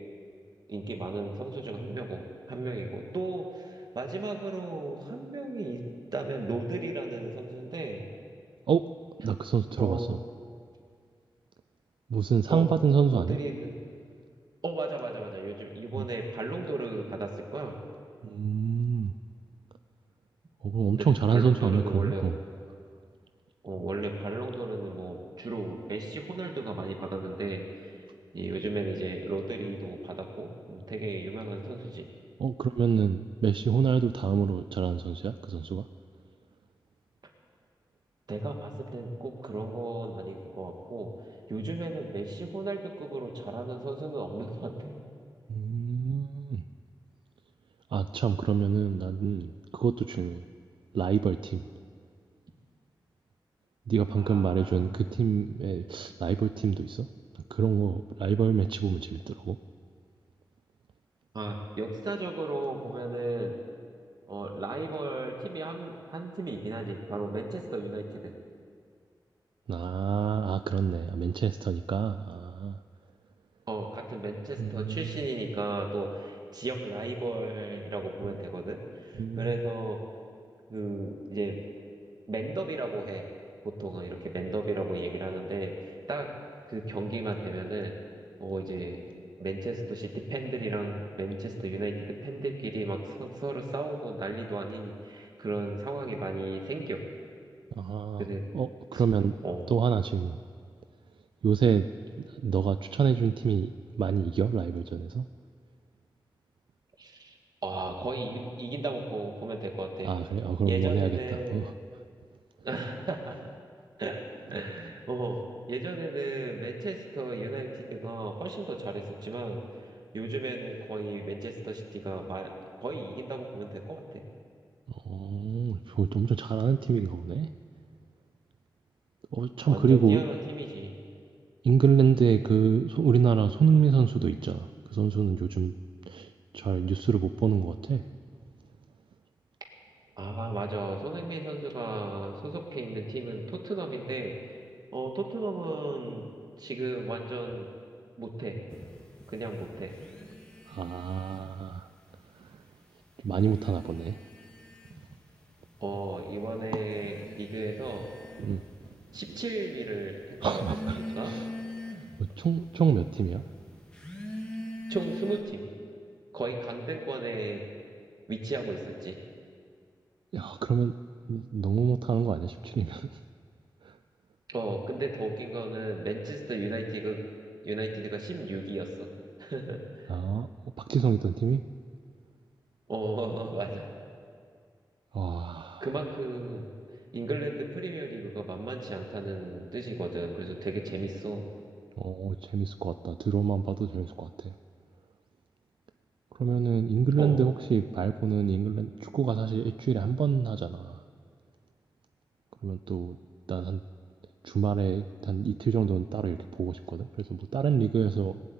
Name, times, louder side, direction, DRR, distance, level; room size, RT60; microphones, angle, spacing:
voice 1, 0.7-5.8 6.1-8.0 9.8-10.2 12.5-12.7 13.1-13.7 14.6-17.8 20.9-22.2 23.6-28.0 28.3-32.1 38.3-41.1 41.5-45.0 54.2-55.0 61.3-63.6 64.3-68.3 73.7-80.0 80.7-81.6 82.3-83.3 83.6-86.3 86.7-87.9 88.4-89.0 89.4-97.0 98.2-98.4 98.9-99.0 99.4-99.6 107.0-107.4 107.6-110.1 110.7-111.6 112.6-113.4 114.0-114.2 114.5-115.4 115.7-124.2 129.7-130.9 140.2-144.3 144.9-146.3 146.6-147.7 148.2-148.6 149.3-149.9 155.8-158.0 159.1-161.3 164.9-165.7 166.3-167.7 168.3-169.2 174.5-177.2 177.6-179.1 179.4-180.1 182.9-183.9 185.8-186.7 187.1-191.5 197.2-197.4, right 2 dB, 55° right, 2 dB, 2.0 m, -35 dB
voice 2, 9.2-10.2 12.1-13.4 15.9-16.1 18.2-19.1 20.6-22.3 32.4-35.9 45.5-46.7 47.9-50.5 50.9-51.7 53.9-57.1 57.3-59.6 69.7-72.8 74.6-75.1 78.2-78.4 79.2-79.6 97.7-98.3 98.5-99.3 99.7-100.4 101.4-101.9 102.2-105.3 110.0-111.7 124.9-127.5 129.3-130.2 131.6-135.7 136.1-138.1 150.7-151.9 152.3-152.6 153.2-154.2 158.4-158.6 159.3-159.4 160.4-161.5 162.2-163.5 170.3-170.9 171.3-173.2 173.8-174.0 180.1-180.5 180.8-181.6 185.1-185.9 192.0-194.5 196.3-201.0 202.6-203.2 203.5-203.8 204.4-208.4, right 7 dB, 85° right, 11 dB, 0.4 m, -27 dB
sound 1, 148.7-151.8 152.1-152.8 153.3-165.4, left 1 dB, 10° left, 2.3 m, -43 dB
19.5 x 8.0 x 9.3 m, 2.1 s
wide cardioid pair, 115°, 8 cm